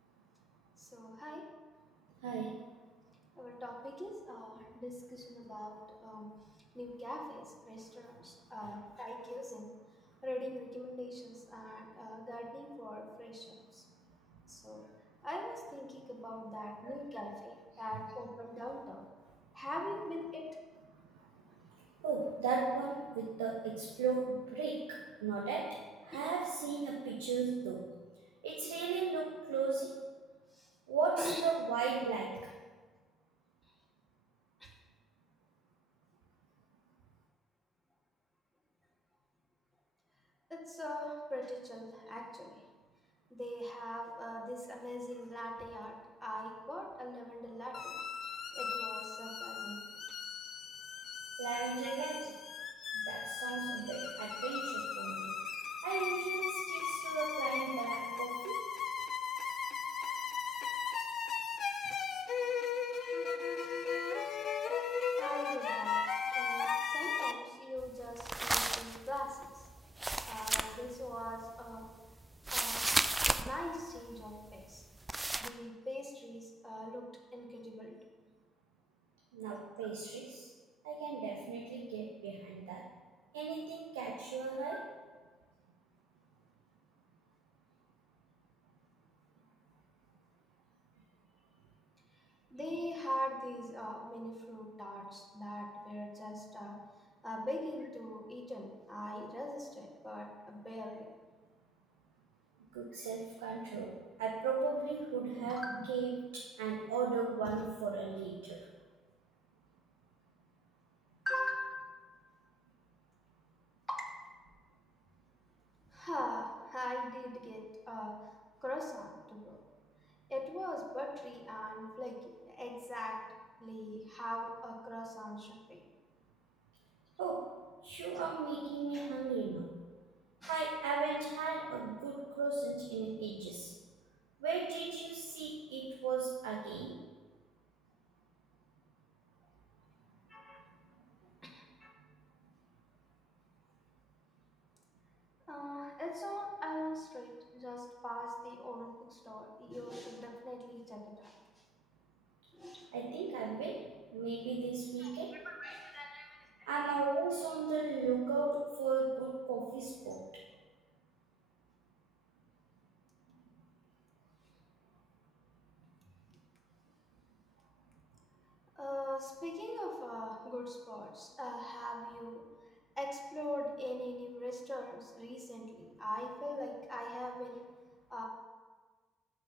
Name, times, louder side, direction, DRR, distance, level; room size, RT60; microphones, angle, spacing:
voice 1, 0.8-1.5 3.4-6.3 6.7-9.7 10.2-13.8 14.5-14.9 15.2-19.0 19.5-20.5 26.1-26.3 30.5-30.7 31.2-31.4 34.6-34.7 40.5-42.6 43.3-46.0 46.2-48.0 48.5-49.8 51.8-52.0 53.5-53.6 65.2-66.0 66.3-69.6 70.3-71.9 72.5-72.8 73.4-74.8 75.4-77.0 77.3-78.0 92.5-96.8 97.2-101.1 103.0-103.1 105.4-105.8 111.3-112.1 113.9-114.1 115.9-118.1 118.6-119.6 120.3-123.2 123.6-125.8 128.1-128.3 128.9-129.1 130.4-130.6 140.3-140.6 141.4-141.9 145.5-151.4 152.5-152.9 155.0-156.7 168.8-172.4 173.0-177.6 178.1-178.2, left 1 dB, ahead, -2 dB, 1.8 m, -42 dB
voice 2, 2.2-2.6 16.6-16.9 22.0-27.9 28.4-30.0 30.9-32.5 51.4-52.3 52.9-55.4 55.8-58.6 66.8-67.0 79.3-80.5 80.8-82.9 83.3-84.9 102.7-108.7 127.2-127.6 127.8-129.7 130.5-133.7 134.4-137.0 152.9-155.4 156.7-160.3, right 5 dB, 80° right, 1 dB, 0.5 m, -37 dB
sound 1, 47.7-67.3, left 6 dB, 55° left, 0.4 m, -37 dB
sound 2, 67.8-73.5 74.0-74.2 74.5-74.8 75.1-75.5, right 2 dB, 15° right, 0.3 m, -34 dB
6.3 x 3.9 x 5.7 m, 1.4 s
figure-of-eight pair, 45°, 0 cm